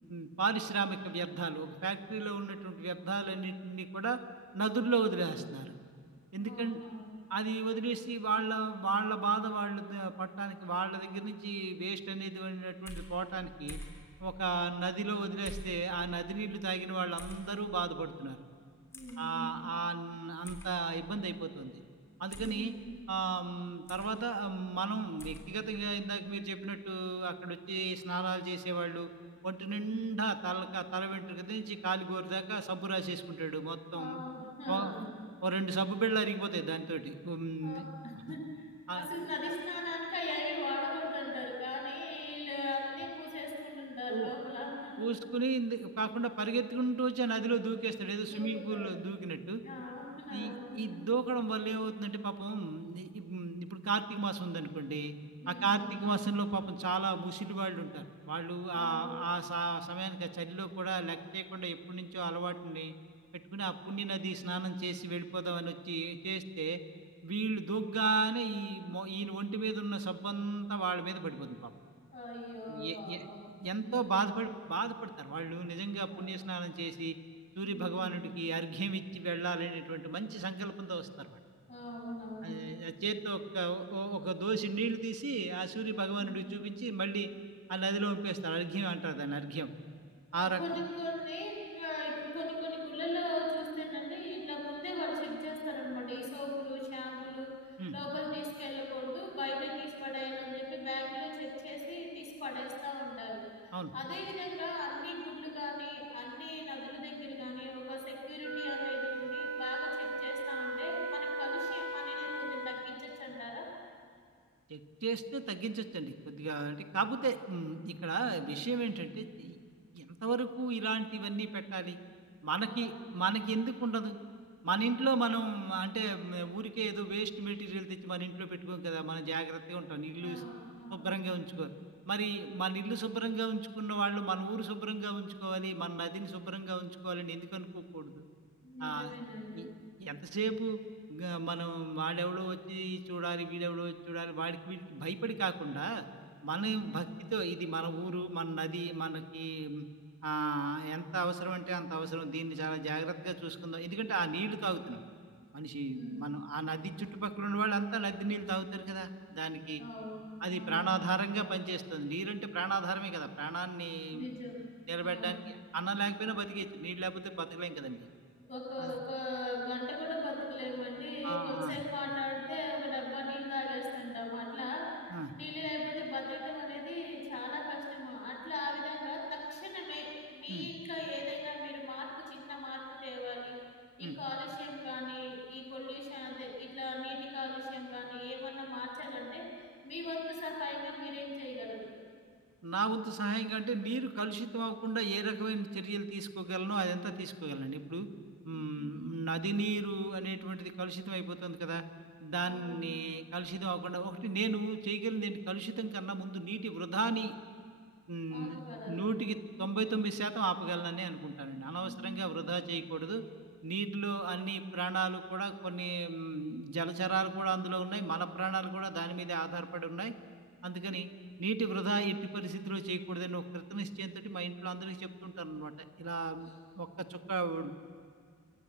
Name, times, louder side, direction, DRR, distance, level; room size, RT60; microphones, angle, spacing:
voice 1, 0.1-4.2 4.5-5.7 6.3-6.8 7.3-13.8 14.2-18.4 19.2-21.8 22.2-22.7 23.1-29.1 29.4-34.2 34.7-35.1 35.4-37.9 38.9-39.1 44.1-44.3 45.0-49.6 50.3-55.1 55.5-62.9 63.3-66.8 67.2-71.7 72.7-73.2 73.6-77.1 77.6-81.3 82.4-87.3 87.7-89.7 90.3-90.8 97.8-97.9 103.7-103.9 114.7-119.6 119.9-122.0 122.4-124.2 124.6-130.4 130.9-131.7 132.1-138.2 138.8-139.2 139.5-139.7 140.0-140.8 141.1-146.1 146.4-149.9 150.2-155.0 155.5-159.8 160.4-164.3 164.9-168.0 168.8-169.0 171.2-171.8 175.1-175.3 180.5-180.7 184.0-184.2 192.6-198.1 198.4-201.8 202.2-207.3 208.1-208.6 208.8-213.2 213.6-220.1 220.6-221.1 221.4-225.7 226.0-226.5 226.8-227.7, right 4 dB, 90° right, 7 dB, 1.5 m, -35 dB
voice 2, 6.4-7.1 18.9-19.6 22.3-22.9 29.9-30.1 33.9-35.1 37.6-45.0 48.2-48.9 49.6-51.0 55.4-56.1 58.7-59.2 72.1-73.4 73.8-74.4 76.1-76.2 77.6-78.2 81.7-82.6 86.2-86.4 90.3-97.5 97.9-113.7 118.2-118.5 122.6-123.1 130.2-131.1 138.6-139.6 140.4-140.6 146.6-147.0 155.9-156.2 159.8-160.2 160.5-160.9 164.1-164.6 165.0-165.4 168.5-183.5 184.0-189.4 189.8-191.9 198.5-199.0 202.4-202.8 208.3-209.0 209.5-209.8 211.5-212.3, left 1 dB, 30° left, 0 dB, 7.2 m, -40 dB
sound 1, 12.9-13.1 13.7-14.0 15.4-15.8 17.2-17.4 18.9-19.1 20.4-20.7 22.3-22.6 23.9-24.1 25.2-25.4, left 1 dB, 10° left, 3.7 m, -45 dB
Wind instrument woodwind instrument, 108.4-113.1, right 2 dB, 65° right, 3.2 m, -37 dB
26.5 x 25.0 x 8.6 m, 2.1 s
head